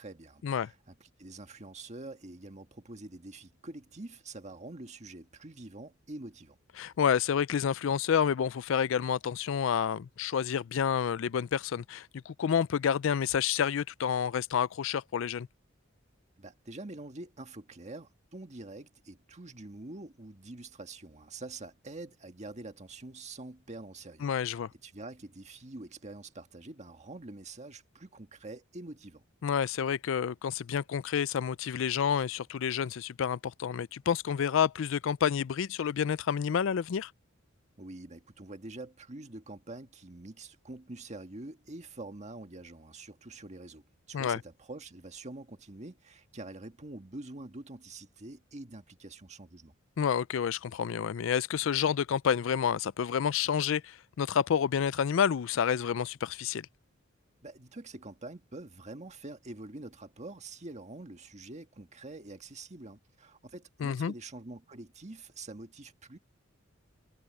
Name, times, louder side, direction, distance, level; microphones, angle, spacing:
voice 1, 0.0-6.6 16.4-29.2 37.8-49.7 57.4-66.2, right 2 dB, 35° right, 1.7 m, -46 dB
voice 2, 6.8-15.5 24.2-24.7 29.4-37.1 44.1-44.4 50.0-56.7 63.8-64.1, left 7 dB, 70° left, 0.4 m, -29 dB
head